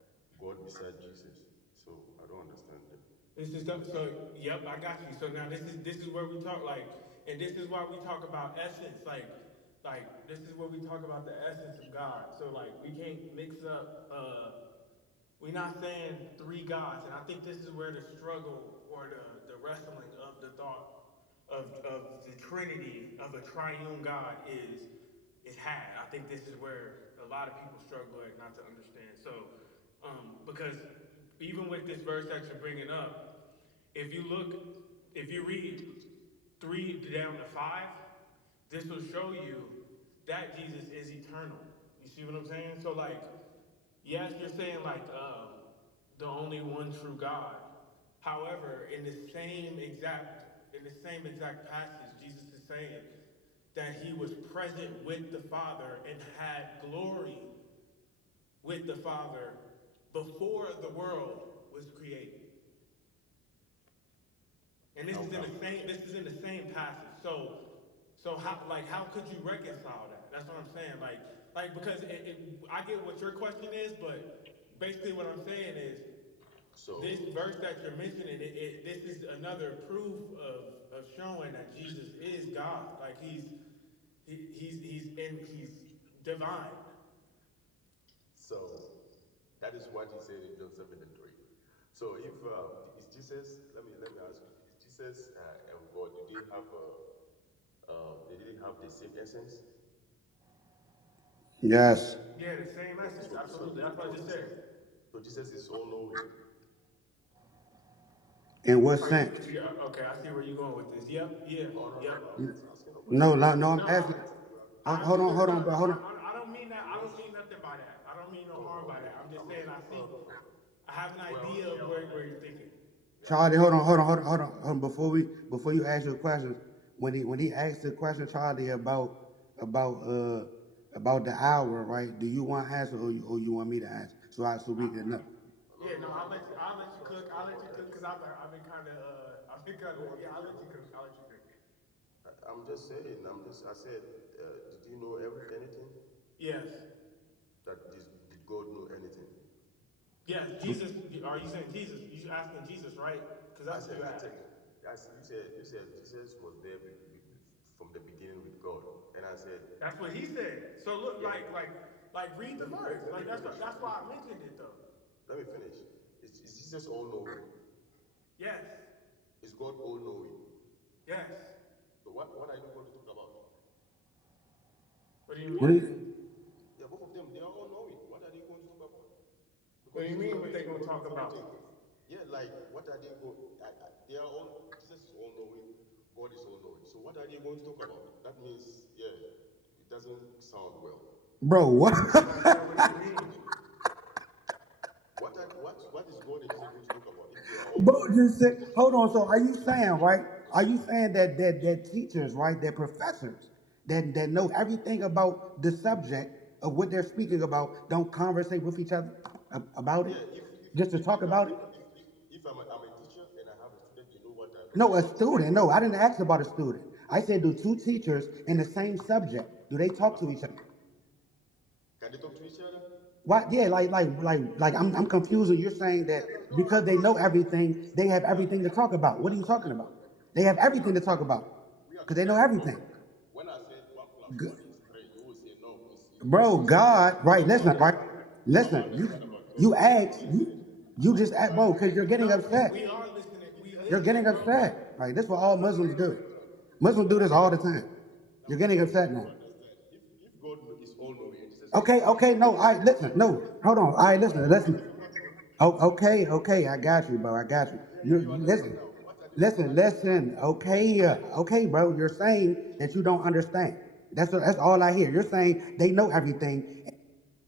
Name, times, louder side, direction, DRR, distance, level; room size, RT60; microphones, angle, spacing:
voice 1, 0.3-1.5 1.8-3.0 3.6-3.7 3.9-4.0 65.1-65.5 76.4-77.1 81.8-81.9 88.4-88.9 89.6-91.3 91.7-97.0 97.9-99.6 103.0-103.7 104.0-104.4 105.1-106.3 111.7-114.2 114.5-114.9 115.1-115.6 116.8-117.1 118.5-120.4 121.3-122.4 123.2-124.0 135.7-137.9 139.8-140.8 142.2-144.0 144.3-145.9 147.7-149.3 153.7-154.3 154.8-157.4 157.8-158.8 159.1-159.6 161.2-161.4 162.6-163.9 165.3-165.8 166.2-167.4 169.4-170.3 172.1-173.3 176.7-179.0 179.8-181.5 182.1-184.5 184.8-185.7 186.1-189.2 189.8-191.0 191.8-193.4 195.2-198.1 198.6-200.2 200.4-200.6 201.6-201.7 210.0-215.3 220.1-220.3 222.0-222.8 225.9-227.0 227.3-227.5 228.2-228.8 229.2-229.9 230.4-231.0 231.8-232.7 233.3-236.7 237.3-238.1 238.6-240.6 241.1-241.7 242.0-242.2 242.5-242.6 243.4-244.5 245.4-246.5 246.9-247.8 248.4-253.1 254.2-254.7 255.0-255.4 257.7-259.9 260.7-260.9, left 1 dB, 50° left, 3 dB, 5.9 m, -45 dB
voice 2, 3.4-9.3 9.8-14.6 15.4-20.8 21.5-24.9 25.4-29.5 30.0-30.8 31.1-33.1 33.9-34.5 35.1-35.9 36.6-38.0 38.7-39.7 40.3-41.6 42.0-43.2 44.0-45.6 46.1-47.6 48.2-53.0 53.7-57.5 58.6-59.6 60.1-61.4 61.7-62.3 65.0-67.5 68.2-74.2 74.7-76.0 76.9-83.5 84.3-85.8 86.1-86.8 102.4-104.5 109.0-112.2 113.7-114.1 114.9-120.0 120.9-122.7 134.8-134.9 135.2-135.3 135.8-141.4 146.4-146.8 150.3-153.2 153.6-154.2 159.8-161.7 162.1-164.8 168.4-168.7 171.1-171.5 175.3-175.7 179.9-181.3 192.1-193.3 242.2-244.7, left 3 dB, 85° left, 5 dB, 3.8 m, -40 dB
voice 3, 101.6-102.2 108.6-109.3 112.4-112.5 113.1-114.0 114.9-116.0 123.3-126.5 127.0-129.1 129.6-130.4 130.9-134.1 134.4-135.2 175.4-175.9 191.4-192.9 193.8-193.9 194.5-194.6 197.5-200.2 200.5-203.3 203.9-206.3 206.6-209.1 209.5-210.1 210.7-211.5 214.7-216.8 217.1-219.4 219.7-220.4 223.3-226.2 226.5-229.8 230.4-231.4 232.1-232.8 234.3-234.5 236.2-237.9 238.5-239.1 239.6-240.5 241.0-242.7 243.9-244.7 245.0-246.1 246.8-247.8 248.5-249.3 251.7-254.8 255.6-257.8 258.0-258.6 259.4-263.7 264.1-266.9, right 1 dB, 10° right, 14 dB, 0.8 m, -25 dB
29.5 x 20.5 x 9.4 m, 1.4 s
cardioid pair, 90°, 30 cm